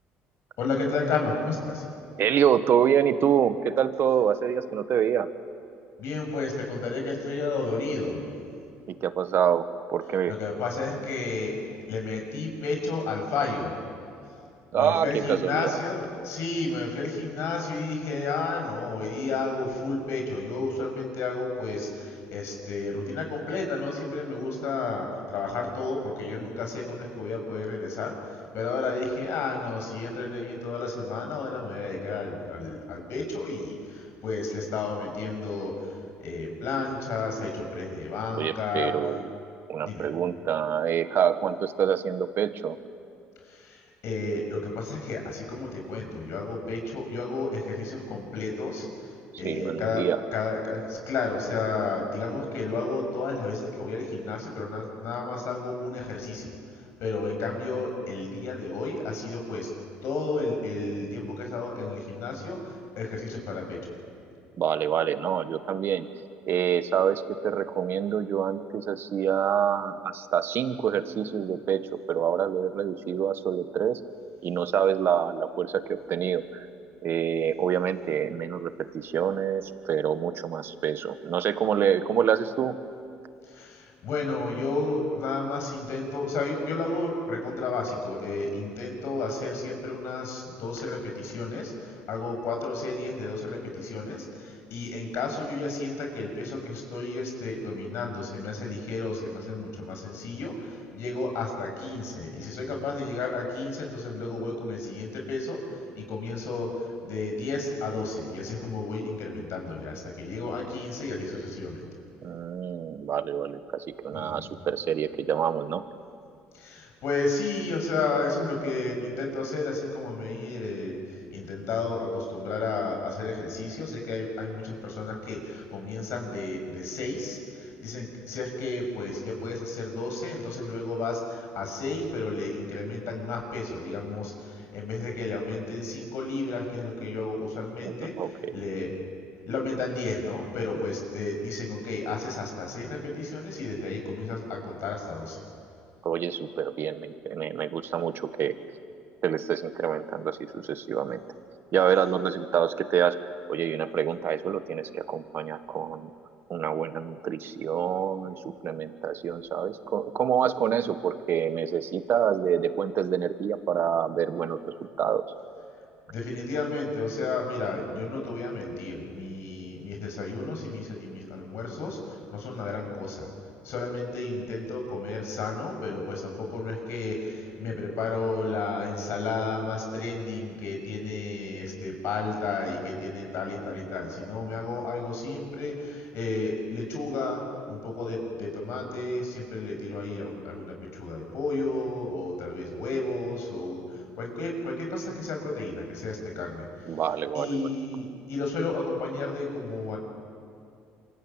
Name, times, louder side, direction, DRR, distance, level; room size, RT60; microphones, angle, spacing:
voice 1, 0.6-1.8 6.0-8.2 10.3-13.7 14.7-38.9 39.8-40.1 43.4-50.0 50.3-59.7 60.0-63.9 83.4-111.8 114.1-114.4 116.5-139.1 139.5-145.4 166.1-173.3 173.6-197.0 197.3-200.0, left 3 dB, 65° left, 2 dB, 6.8 m, -32 dB
voice 2, 2.2-5.3 8.9-10.3 14.7-15.8 38.3-39.3 39.7-42.8 49.3-50.2 64.6-66.1 66.5-74.0 74.4-76.7 77.0-82.8 112.2-115.8 138.2-138.6 146.0-148.6 149.2-151.2 151.7-156.1 156.5-165.2 196.9-197.7, right 8 dB, 55° right, 12 dB, 1.4 m, -27 dB
27.0 x 24.0 x 9.0 m, 2.5 s
supercardioid pair, 80°, 5 cm